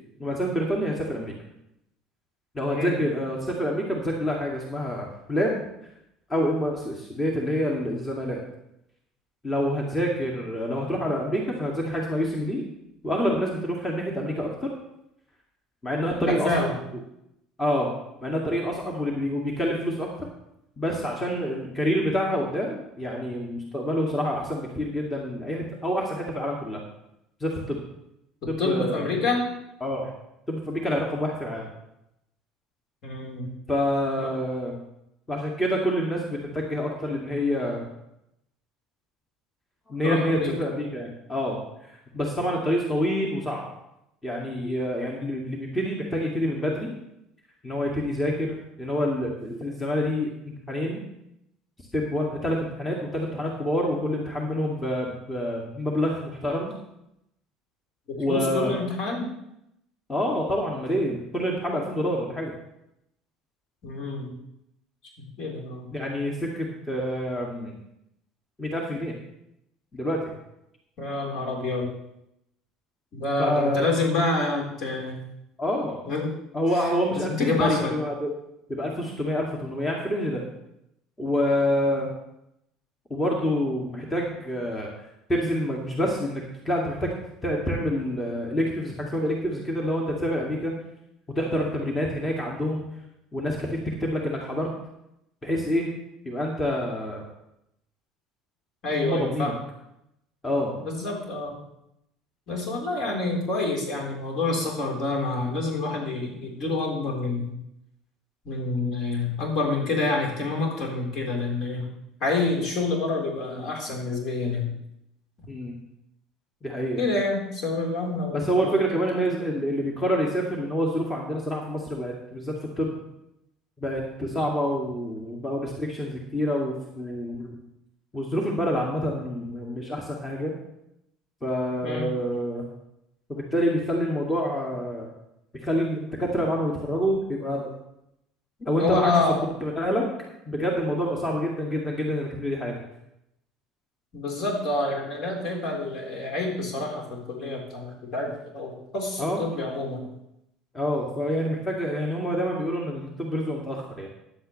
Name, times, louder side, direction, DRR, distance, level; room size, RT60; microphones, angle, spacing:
voice 1, 0.2-1.3 2.5-5.6 6.3-8.4 9.4-12.6 13.0-14.7 15.8-16.7 17.6-17.9 18.2-20.1 20.8-26.8 27.4-27.8 28.5-29.2 29.8-30.1 30.5-31.7 33.7-34.8 35.3-37.9 39.9-41.6 42.1-43.7 44.2-46.9 47.6-51.0 51.9-56.7 58.2-58.7 60.1-62.5 65.9-67.7 68.6-69.1 69.9-70.3 73.4-73.9 75.6-76.0 76.5-78.3 78.7-80.4 81.2-82.1 83.1-84.9 85.3-87.1 87.4-90.7 91.3-92.8 93.3-94.7 95.4-95.9 96.2-97.3 98.9-99.5 100.4-100.7 115.5-115.7 116.6-117.0 118.3-123.0 123.8-127.5 128.1-130.5 131.4-132.7 133.3-135.1 135.5-137.7 138.6-140.1 140.4-142.7 149.2-149.4 150.7-154.1, equal, 20° left, -1 dB, 2.4 m, -27 dB
voice 2, 16.2-16.8 28.4-29.5 33.0-33.5 34.2-34.3 40.0-40.6 58.3-59.3 63.8-64.3 65.4-65.9 71.0-71.9 73.1-75.2 76.1-76.3 77.1-77.9 98.8-99.6 100.8-101.5 102.5-107.5 108.4-111.9 112.2-114.7 117.0-119.2 124.3-124.4 131.8-132.1 138.8-139.4 144.1-150.1, left 3 dB, 50° left, -1 dB, 4.3 m, -27 dB
15.0 x 10.0 x 3.3 m, 0.83 s
hypercardioid pair, 65°, 0 cm